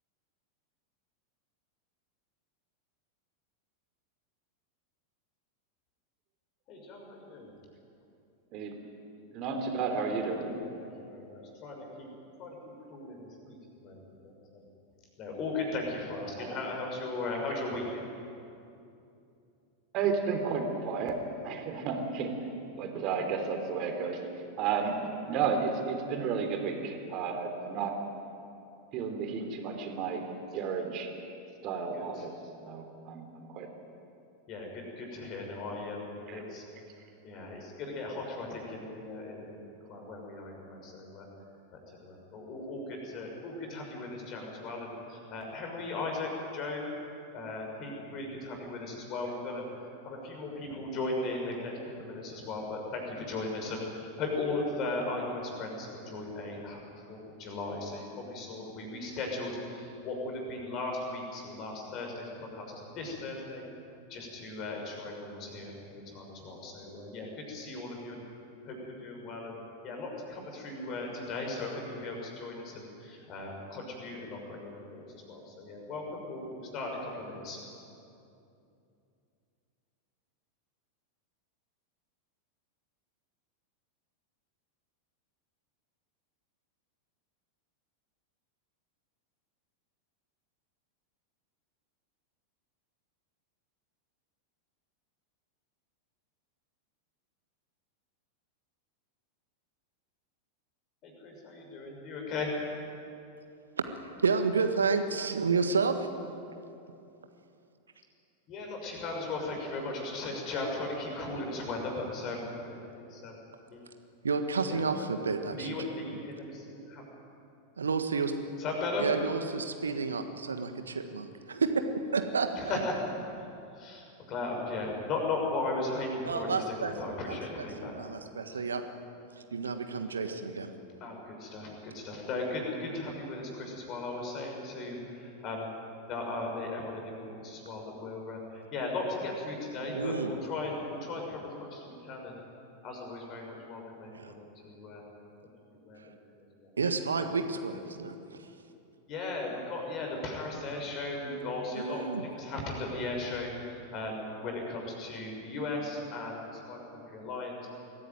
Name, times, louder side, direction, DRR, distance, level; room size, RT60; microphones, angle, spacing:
voice 1, 6.7-7.5 10.1-10.5 11.1-12.1 12.4-12.6 12.9-14.6 15.2-18.1 31.9-32.2 34.5-36.6 37.2-41.3 41.7-46.9 47.3-63.6 64.1-68.2 68.6-69.6 69.8-77.6 101.0-102.5 108.5-113.4 113.7-113.8 114.7-115.1 115.5-117.0 118.6-119.0 122.6-123.0 123.7-127.9 128.5-128.6 131.0-135.7 136.1-142.4 142.8-145.0 145.7-146.8 149.1-157.7, left 2 dB, 35° left, 1 dB, 6.2 m, -37 dB
voice 2, 9.3-10.5 16.4-16.6 19.9-21.2 21.4-22.3 22.8-27.9 28.9-31.1 31.6-32.3 32.6-33.7 36.3-36.4, right 5 dB, 40° right, 4 dB, 3.3 m, -32 dB
voice 3, 104.0-106.1 114.2-115.7 117.8-118.3 119.0-121.7 122.1-122.8 126.2-127.4 127.8-128.8 129.5-130.7 139.9-140.4 144.1-144.3 146.0-146.1 146.8-148.5 151.7-152.2, right 4 dB, 70° right, 7 dB, 1.5 m, -30 dB
23.5 x 15.5 x 9.5 m, 2.7 s
figure-of-eight pair, 90°, 0 cm